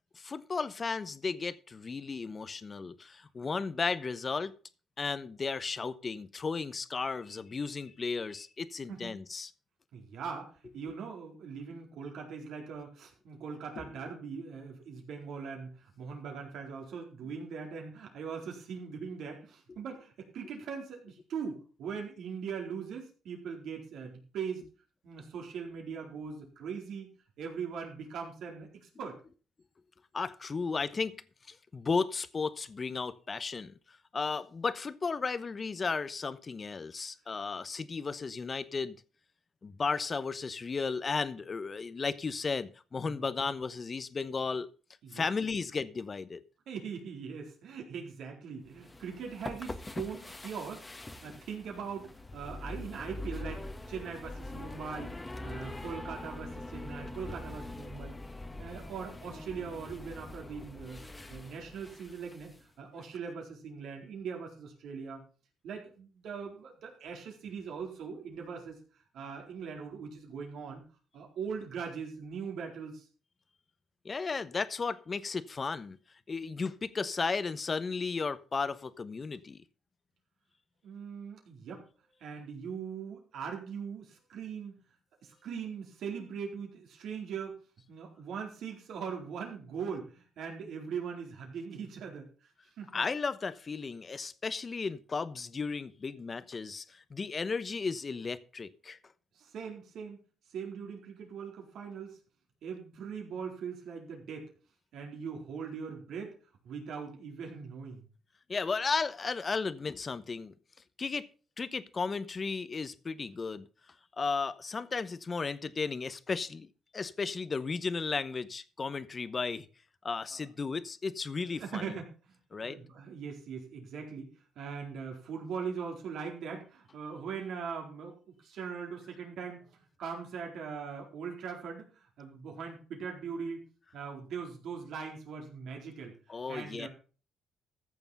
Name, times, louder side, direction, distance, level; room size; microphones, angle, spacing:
voice 1, 0.2-4.5 5.0-9.5 13.8-14.0 30.1-31.2 31.5-33.7 34.1-39.0 39.6-44.7 45.1-46.4 74.0-76.0 76.3-79.6 92.9-99.0 108.5-110.5 111.0-111.3 111.6-113.7 114.2-116.7 116.9-119.7 120.0-122.0 122.5-122.8 136.3-136.9, left 4 dB, 35° left, 1.0 m, -34 dB
voice 2, 9.9-24.7 25.0-27.1 27.4-29.2 43.0-43.2 45.0-45.2 46.7-50.8 51.2-58.2 58.6-65.2 65.6-68.8 69.1-70.8 71.1-73.1 80.8-81.9 82.2-84.8 85.2-87.6 87.9-92.3 92.8-93.0 99.3-100.2 100.5-102.2 102.6-104.5 104.9-106.3 106.6-108.1 120.3-120.4 121.5-124.3 124.6-131.9 132.2-133.6 133.9-136.1 136.5-136.9, right 6 dB, 75° right, 4.3 m, -41 dB
sound 1, 48.7-62.6, left 2 dB, 20° left, 1.5 m, -43 dB
14.5 x 7.0 x 5.5 m
cardioid pair, 90°, 0 cm